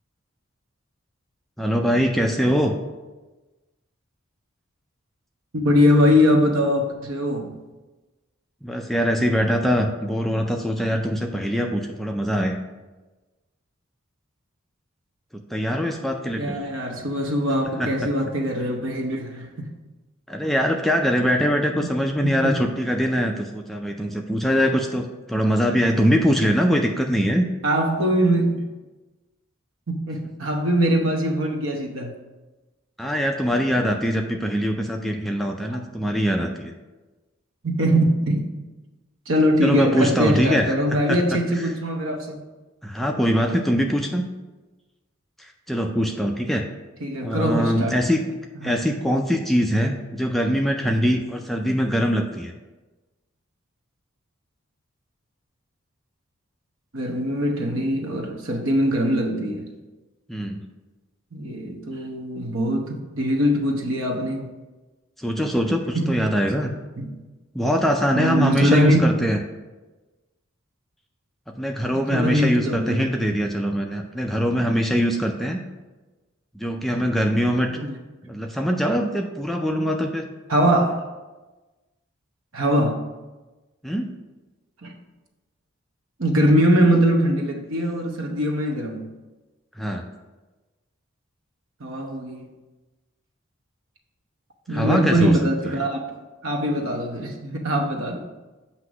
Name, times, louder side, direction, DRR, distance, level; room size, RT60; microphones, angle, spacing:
voice 1, 1.6-2.7 8.6-12.6 15.5-16.6 17.8-18.1 20.3-27.5 33.0-36.7 39.6-40.8 41.1-41.2 41.6-41.7 42.8-44.3 45.4-46.7 47.2-48.2 48.6-52.5 60.3-60.6 65.2-66.7 67.5-69.4 71.6-75.6 76.6-77.7 78.2-80.3 83.8-84.1 89.8-90.0 94.7-95.4, equal, ahead, 3 dB, 0.3 m, -22 dB
voice 2, 5.5-7.5 16.3-19.7 22.2-22.6 27.6-28.7 29.9-32.1 37.6-38.5 39.3-42.4 47.0-48.0 48.6-48.8 56.9-59.7 61.3-64.5 65.9-66.2 67.0-67.1 68.1-69.0 71.9-73.0 77.7-78.0 80.5-81.0 82.5-83.0 84.8-84.9 86.2-89.1 91.8-92.4 94.7-96.0 96.4-98.3, equal, 70° right, 2 dB, 1.0 m, -22 dB
7.8 x 2.9 x 6.0 m, 1.2 s
head